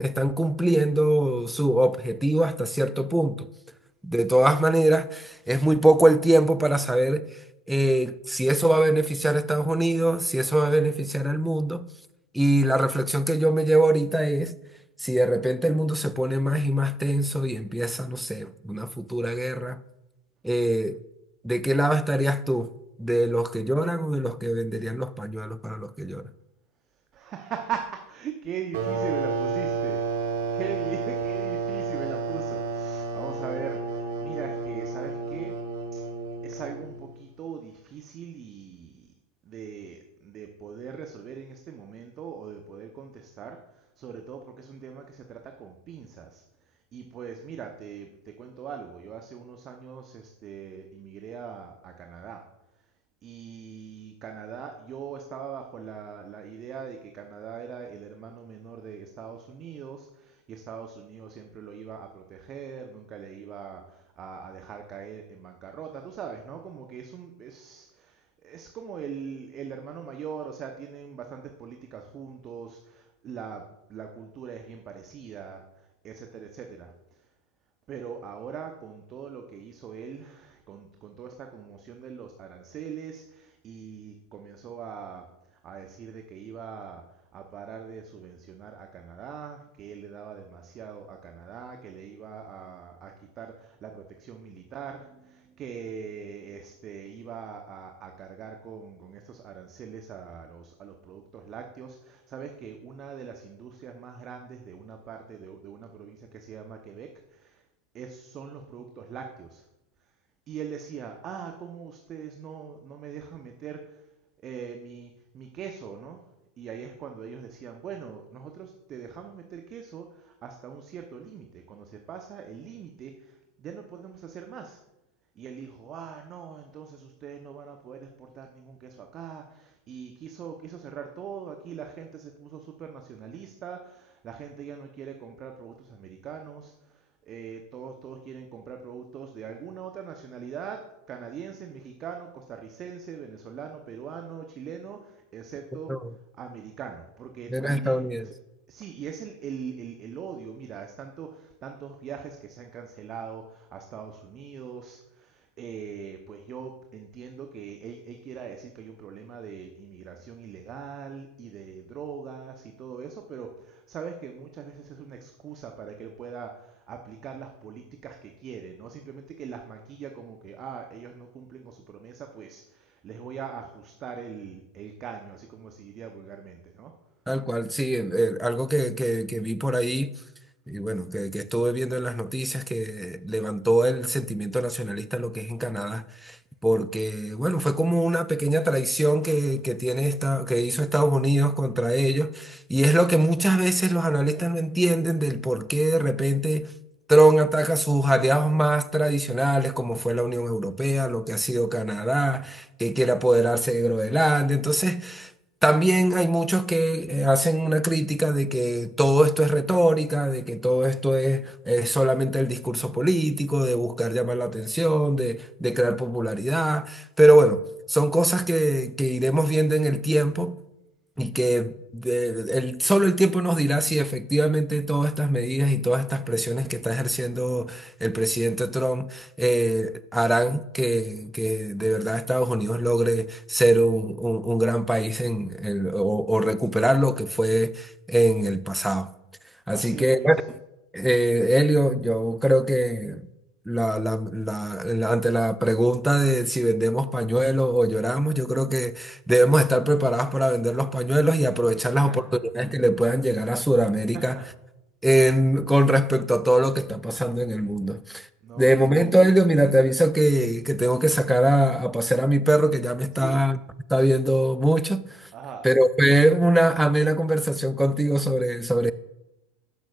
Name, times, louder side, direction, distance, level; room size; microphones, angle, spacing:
voice 1, 0.0-3.5 4.0-7.3 7.7-11.9 12.3-14.6 15.0-19.8 20.4-21.0 21.4-22.7 23.0-26.3 145.9-146.0 147.5-148.3 177.3-180.1 180.7-186.4 186.6-196.7 197.1-205.3 205.6-217.6 217.9-220.6 221.2-239.1 239.7-240.4 240.9-243.3 243.7-252.2 252.5-254.3 255.0-258.3 258.6-263.6 263.9-265.3 265.6-268.9, right 1 dB, 5° right, 0.4 m, -23 dB
voice 2, 26.9-35.5 35.9-36.1 36.4-39.1 39.4-52.5 53.2-77.3 77.9-107.6 107.9-109.6 110.0-110.1 110.5-114.1 114.4-116.2 116.6-124.8 125.3-148.3 148.7-176.9 239.4-240.4 252.0-252.4 254.1-254.4 258.4-258.7 259.2-259.5 263.1-263.4 265.3-265.7, right 7 dB, 40° right, 0.8 m, -41 dB
sound 1, 28.7-37.1, right 5 dB, 70° right, 1.1 m, -31 dB
16.0 x 6.2 x 2.4 m
hypercardioid pair, 85°, 0 cm